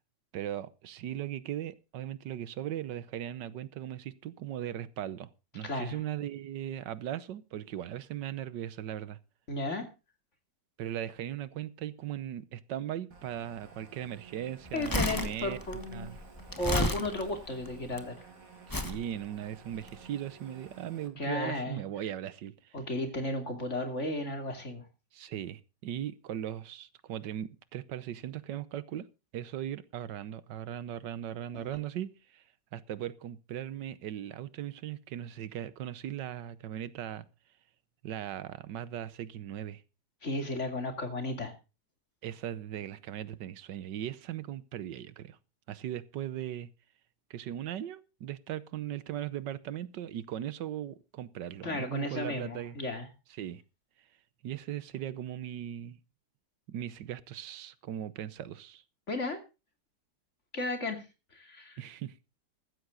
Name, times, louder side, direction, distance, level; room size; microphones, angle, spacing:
voice 1, 0.3-9.2 10.8-16.2 18.7-22.8 25.1-29.1 29.3-32.4 32.7-37.2 38.0-39.8 42.2-45.4 45.7-46.7 47.3-52.8 53.4-53.6 54.4-56.0 56.7-58.8 61.8-62.1, right 11 dB, 85° right, 1.5 m, -38 dB
voice 2, 5.6-6.0 9.5-9.8 14.7-16.1 16.5-18.2 21.2-21.8 22.7-24.8 31.5-31.7 40.2-41.5 51.6-53.1 59.1-59.4 60.5-61.0 61.3-61.8, left 2 dB, 40° left, 3.0 m, -34 dB
sound 1, 13.1-21.1, right 5 dB, 50° right, 2.3 m, -53 dB
Crumpling crinkling, 14.7-18.0 18.7-19.0 19.8-19.9, left 1 dB, 15° left, 1.2 m, -32 dB
14.5 x 13.0 x 3.9 m
omnidirectional pair, 1.9 m